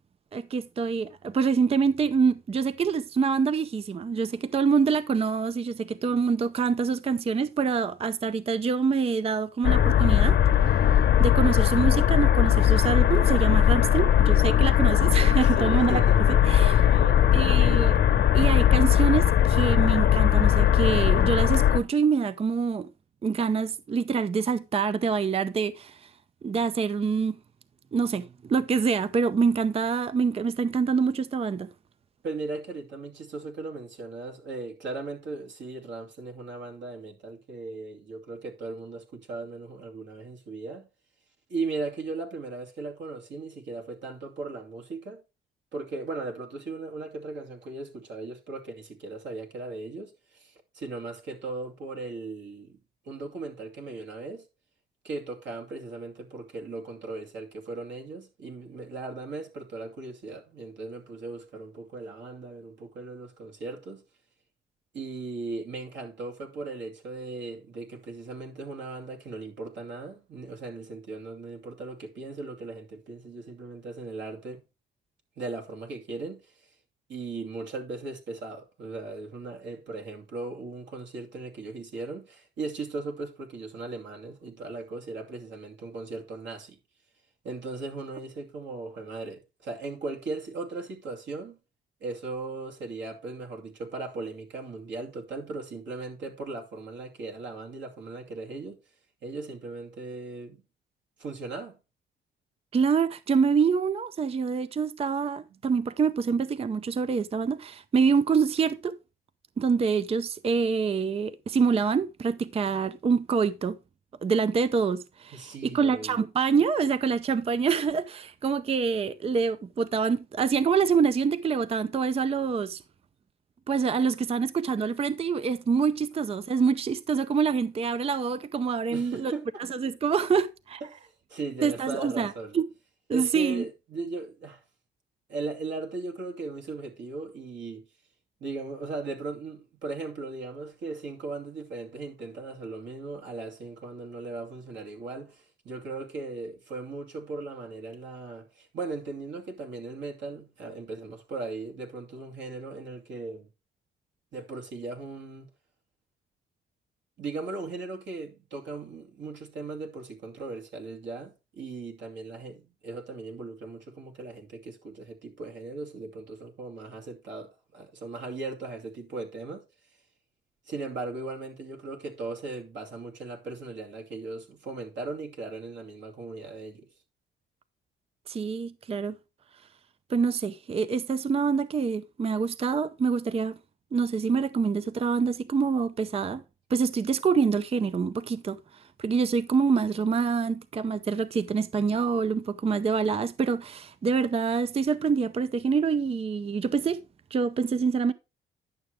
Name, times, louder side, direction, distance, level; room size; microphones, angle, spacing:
voice 1, 0.3-10.4 11.2-16.0 16.3-16.7 17.3-17.9 18.3-22.9 23.2-26.1 26.4-27.4 27.9-31.7 102.7-108.9 109.6-113.8 114.2-122.8 123.7-129.3 129.7-130.8 131.6-132.6 133.1-133.6 178.3-179.1 180.1-183.6 183.9-186.4 186.7-188.6 189.0-197.0 197.3-198.1, right 5 dB, 30° right, 0.5 m, -26 dB
sound 1, 9.6-21.8, left 10 dB, 60° left, 0.9 m, -19 dB
voice 2, 15.4-16.2 16.6-17.9 32.2-40.9 41.5-45.2 45.7-52.8 53.0-54.5 55.0-64.0 64.9-74.6 75.4-76.7 77.1-86.8 87.4-91.6 92.0-98.8 99.2-100.6 101.2-101.8 105.5-105.6 115.3-116.2 128.9-129.6 130.8-132.6 133.1-134.6 135.3-137.8 138.4-153.5 154.3-155.5 157.2-169.6 170.7-176.9, right 3 dB, 65° right, 2.6 m, -38 dB
10.5 x 6.7 x 3.4 m
cardioid pair, 90°, 20 cm